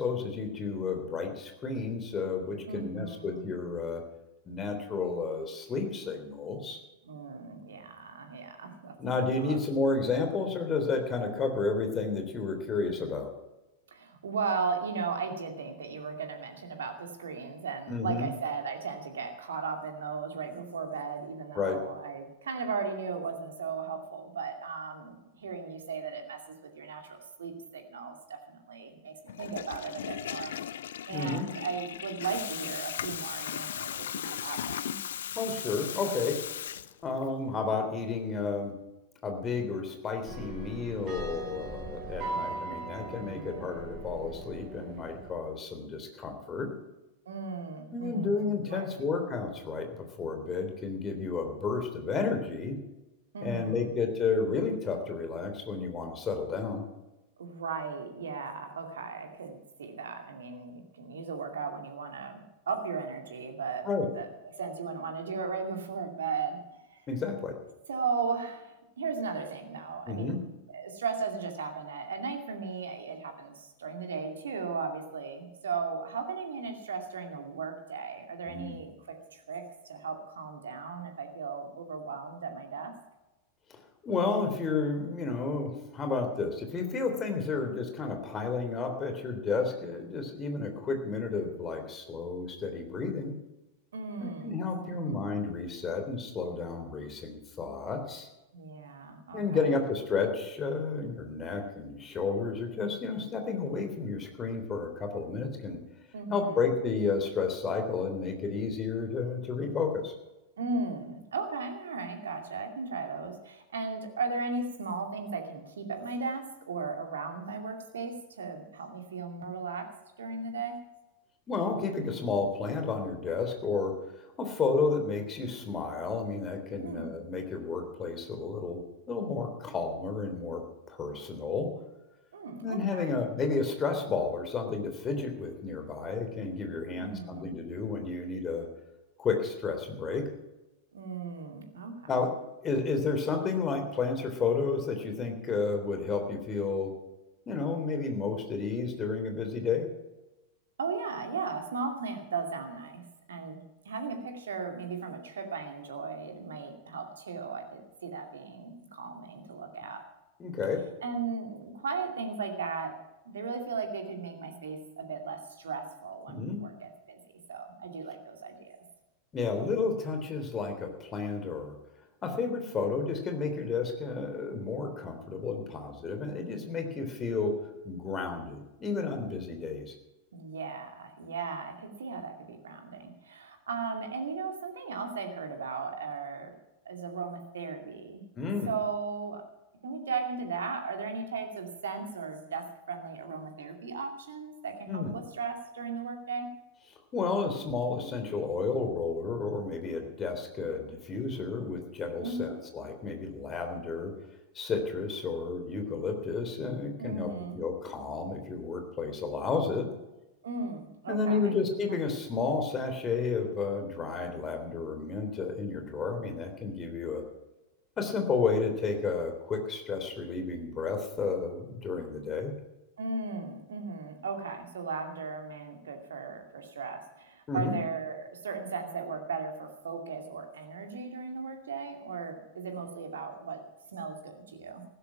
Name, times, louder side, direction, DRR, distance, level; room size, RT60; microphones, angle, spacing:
voice 1, 0.0-4.0 4.4-6.8 9.0-13.3 17.9-18.3 21.5-21.8 31.1-31.5 35.4-36.4 37.0-38.7 39.2-46.7 47.9-52.8 53.4-56.8 63.8-64.1 67.1-67.5 70.1-70.4 78.5-78.8 84.0-93.3 94.2-98.3 99.3-105.8 106.3-110.1 121.5-128.8 129.1-131.7 132.6-138.7 139.2-140.3 142.1-142.3 142.6-146.9 147.5-149.9 160.4-160.8 166.3-166.6 169.3-171.7 172.2-177.6 177.8-179.9 188.3-188.7 194.9-195.1 197.1-204.1 204.5-207.3 207.5-209.9 211.1-217.2 218.0-222.5 227.5-227.8, left 4 dB, 25° left, 5 dB, 3.4 m, -32 dB
voice 2, 2.7-3.4 7.1-9.0 9.4-9.6 13.9-30.6 31.1-34.9 43.2-43.7 47.3-49.0 53.3-53.9 57.4-63.9 64.1-66.6 66.9-67.0 67.9-70.3 70.7-82.9 93.9-95.2 98.5-99.7 106.1-106.7 110.6-119.9 120.2-120.8 126.8-127.2 132.3-133.2 137.0-137.5 140.9-142.1 150.8-160.0 161.0-162.9 163.2-167.2 167.5-168.8 180.3-186.6 186.9-188.2 188.7-189.4 189.8-196.5 202.2-202.6 207.0-207.6 210.4-211.6 223.0-233.6 233.9-234.8, right 5 dB, 65° right, 5 dB, 2.4 m, -36 dB
Water tap faucet / Toilet flush, 29.3-37.3, left 10 dB, 60° left, 0.5 m, -37 dB
sound 1, 40.3-45.3, right 3 dB, 35° right, 5.5 m, -39 dB
15.5 x 12.5 x 5.9 m, 1.0 s
figure-of-eight pair, 90°, 0 cm